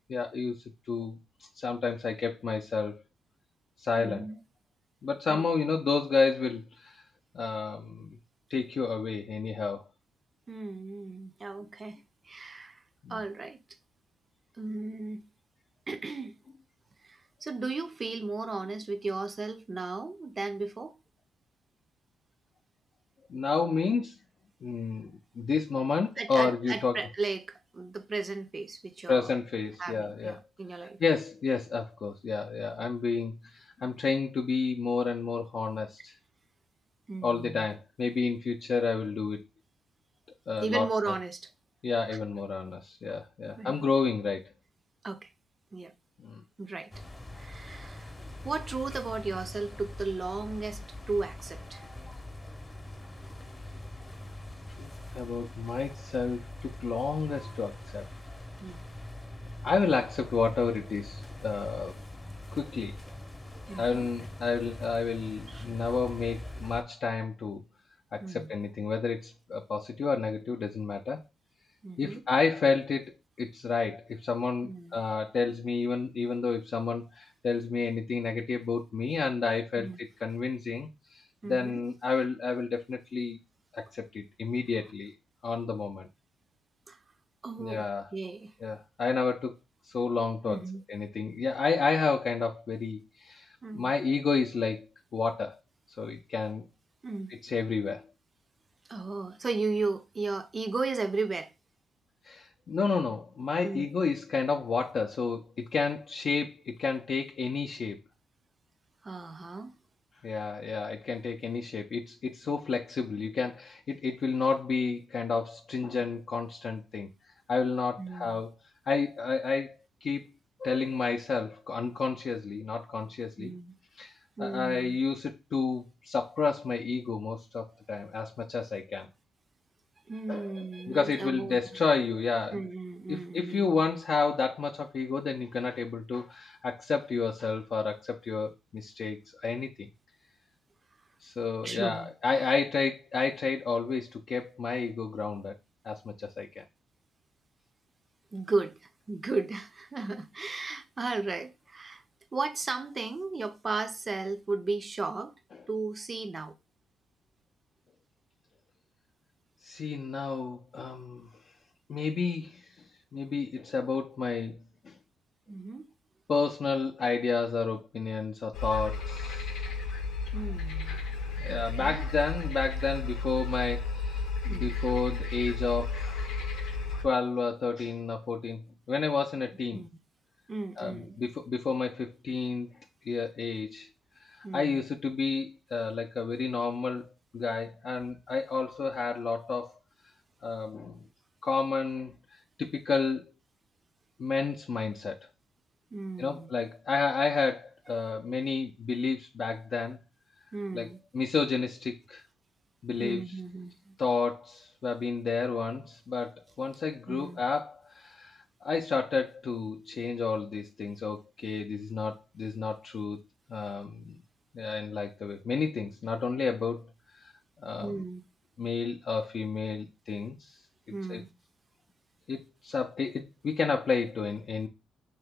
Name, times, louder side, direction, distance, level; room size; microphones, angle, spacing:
voice 1, 0.1-0.6 0.9-1.2 1.5-2.9 3.8-4.3 5.0-7.0 7.3-8.2 8.5-9.8 13.0-13.2 23.3-24.2 24.6-27.0 29.1-30.4 31.0-36.1 37.2-39.4 40.5-40.9 41.8-44.4 46.2-46.4 54.8-58.1 59.6-62.0 62.5-63.0 63.8-67.6 68.1-71.2 72.0-81.2 81.5-83.4 83.7-85.1 85.4-86.1 87.6-88.1 88.6-89.6 89.8-90.6 90.9-94.8 95.1-95.6 96.0-96.7 97.4-98.0 102.3-108.0 110.2-117.1 117.5-118.5 118.9-119.7 120.0-120.2 120.6-123.5 124.0-124.1 124.4-129.1 130.3-130.4 130.9-132.6 133.1-139.9 141.2-145.6 145.8-146.6 159.6-161.3 161.9-162.6 163.1-164.9 166.3-169.5 171.4-176.5 177.0-178.6 178.9-179.8 180.8-182.7 183.1-183.9 184.3-187.1 187.3-189.8 190.4-191.0 191.4-192.1 192.6-193.2 194.2-195.2 196.2-200.0 200.7-200.9 201.1-202.2 202.8-203.2 204.0-213.2 213.5-214.2 214.5-216.9 217.2-217.3 217.6-218.0 218.6-220.6 221.1-221.2 222.3-224.7, left 5 dB, 50° left, 0.4 m, -31 dB
voice 2, 4.0-4.4 5.3-5.4 10.5-12.8 13.1-13.6 14.6-15.3 15.9-16.3 17.0-21.0 26.2-29.3 29.8-31.0 37.1-37.7 40.6-41.5 42.1-42.2 43.1-43.2 43.6-43.9 45.0-45.3 45.7-45.9 46.6-46.9 47.4-48.1 48.4-51.9 58.6-58.8 63.7-64.1 65.5-65.7 68.2-68.5 71.8-72.2 74.6-75.0 79.8-80.0 81.4-81.8 86.9-87.0 87.4-87.8 88.1-88.5 90.5-90.8 93.6-93.9 97.0-97.3 98.9-101.5 103.6-103.9 109.0-109.8 118.0-118.4 123.4-123.8 124.4-125.0 130.1-131.6 132.5-133.8 141.6-142.5 148.3-148.8 149.1-152.0 152.3-155.3 155.7-156.5 165.5-165.9 170.3-171.0 171.5-172.0 174.4-174.8 179.7-179.9 180.5-181.2 184.4-184.8 195.9-196.5 200.5-201.0 203.0-203.9 207.1-207.4 217.8-218.3 220.9-221.3, right 3 dB, 30° right, 0.4 m, -35 dB
sound 1, 46.9-66.8, left 1 dB, 15° left, 0.7 m, -43 dB
Screaming frogs (+background arrangement), 168.5-177.0, left 4 dB, 85° left, 0.7 m, -33 dB
2.9 x 2.8 x 3.4 m
cardioid pair, 90°, 0 cm